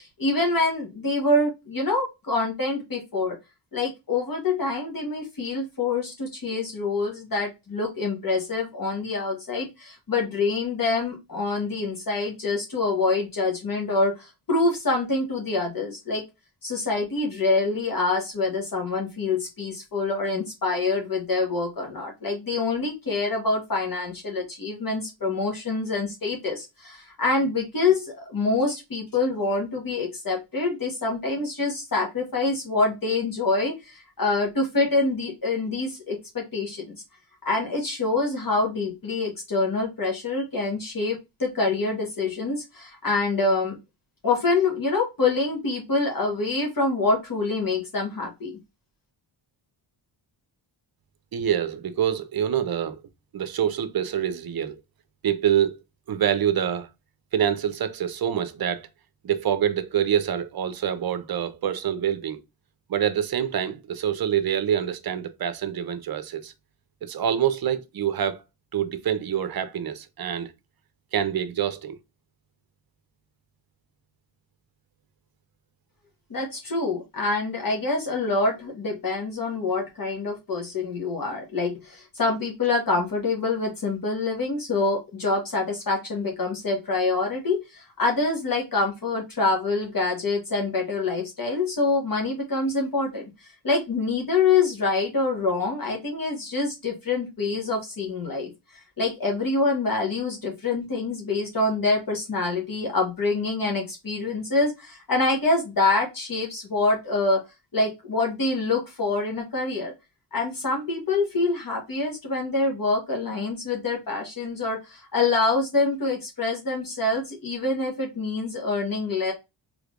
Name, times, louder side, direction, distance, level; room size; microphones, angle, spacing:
voice 1, 0.0-3.4 3.7-16.2 16.6-36.9 37.4-43.8 44.2-48.6 76.3-93.2 93.6-107.4 107.7-109.9 110.3-119.3, left 3 dB, 45° left, 1.2 m, -26 dB
voice 2, 51.3-53.0 53.3-54.8 55.2-55.8 56.1-56.9 57.3-58.9 59.2-62.4 62.9-66.5 67.0-68.4 68.7-70.5 71.1-72.0, right 9 dB, 45° right, 0.6 m, -26 dB
3.4 x 3.3 x 2.4 m
cardioid pair, 85°, 49 cm